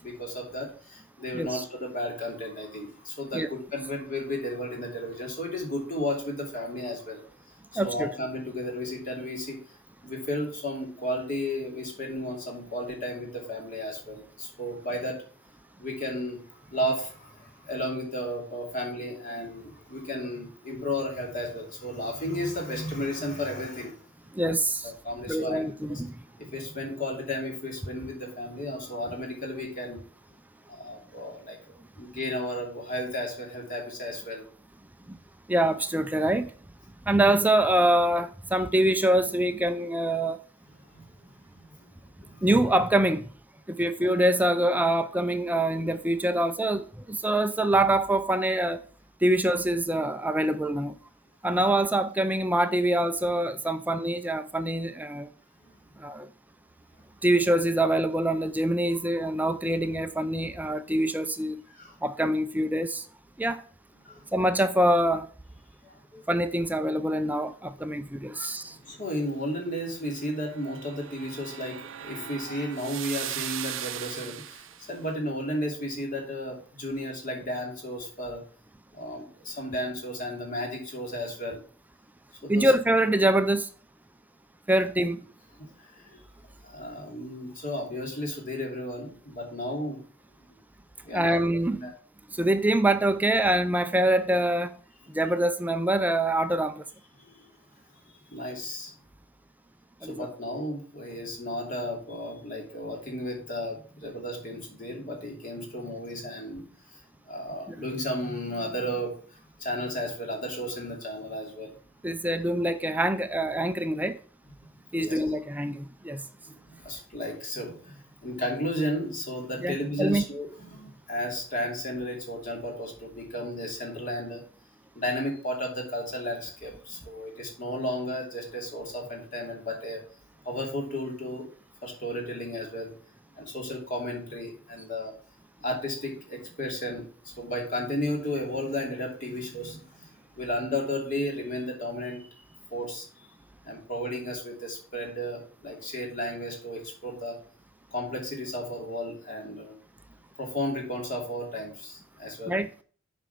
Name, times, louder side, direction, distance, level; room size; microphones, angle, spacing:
voice 1, 0.0-9.6 10.0-15.2 15.8-23.9 24.8-25.6 25.9-26.0 26.4-30.0 30.7-34.4 40.9-41.7 42.2-42.5 43.7-43.8 61.7-61.9 64.0-64.2 65.8-66.2 68.6-78.4 78.9-81.6 82.4-82.7 85.6-86.2 86.6-90.0 91.0-91.4 91.7-91.9 97.2-97.5 98.0-98.9 100.0-111.8 114.6-114.7 115.0-115.2 116.2-124.4 124.9-130.0 130.4-131.5 131.8-132.9 133.3-135.1 135.6-142.3 142.7-143.1 143.6-147.4 147.9-149.8 150.4-152.6, left 1 dB, 45° left, 2.8 m, -34 dB
voice 2, 1.3-1.6 3.3-3.5 7.8-8.1 24.3-24.9 25.3-26.2 35.1-35.2 35.5-36.5 37.1-40.4 42.4-43.3 43.7-48.8 49.2-51.0 51.4-55.3 56.0-56.3 57.2-61.6 62.0-63.0 63.4-63.6 64.3-65.3 66.3-68.8 82.5-83.7 84.7-85.2 91.1-91.8 92.3-94.8 95.1-96.8 100.0-100.3 107.7-107.8 112.0-114.2 114.9-116.2 119.6-120.2 152.5-152.7, right 1 dB, 10° right, 0.5 m, -25 dB
sound 1, 70.3-74.9, right 11 dB, 85° right, 0.6 m, -38 dB
8.1 x 5.2 x 5.7 m
head